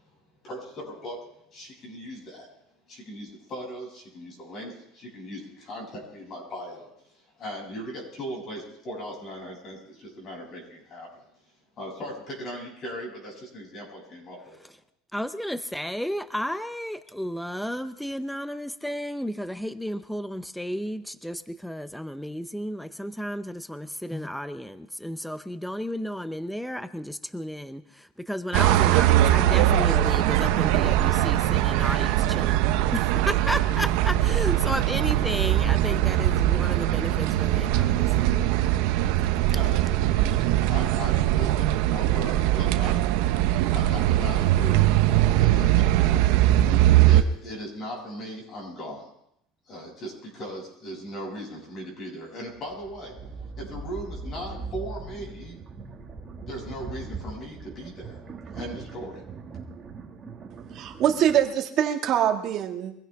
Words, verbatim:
purchase of her book, she can use that. She can use the photos, she can use the links, she can use the contact me in my bio. And you're gonna get a tool in place with four dollars and ninety-nine cents. It's just a matter of making it happen. Uh, sorry for picking on you, Carrie, but that's just an example I came up with. I was gonna say, I love the anonymous thing because I hate being pulled on stage just because I'm amazing. Like sometimes I just want to sit in the audience. And so if you don't even know I'm in there, I can just tune in. Because when I was anonymous, I definitely was up in the W C sitting in the audience chilling. So if anything, I think that is one of the benefits for the anonymous. Not for me, I'm gone. Uh, just because there's no reason for me to be there. And by the way, if the room is not for me, there's no reason for me to be there. End of story. Well, see, there's this thing called being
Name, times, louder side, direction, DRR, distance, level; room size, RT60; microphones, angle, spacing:
voice 1, 0.4-1.2 1.5-2.5 2.9-11.1 11.8-14.6 39.5-43.0 43.7-45.0 45.3-46.4 47.0-49.1 49.7-53.2 53.6-55.6 56.5-58.2 58.5-59.2, equal, 35° left, -2 dB, 7.1 m, -38 dB
voice 2, 15.1-32.6 32.9-39.1, equal, ahead, 12 dB, 0.5 m, -33 dB
sound 1, 28.5-47.2, right 14 dB, 65° right, 0.8 m, -21 dB
sound 2, 52.6-61.4, right 3 dB, 25° right, 1.9 m, -40 dB
voice 3, 60.7-62.9, right 10 dB, 40° right, 3 dB, 1.8 m, -23 dB
23.5 x 16.0 x 3.5 m, 0.77 s
cardioid pair, 155°, 0 cm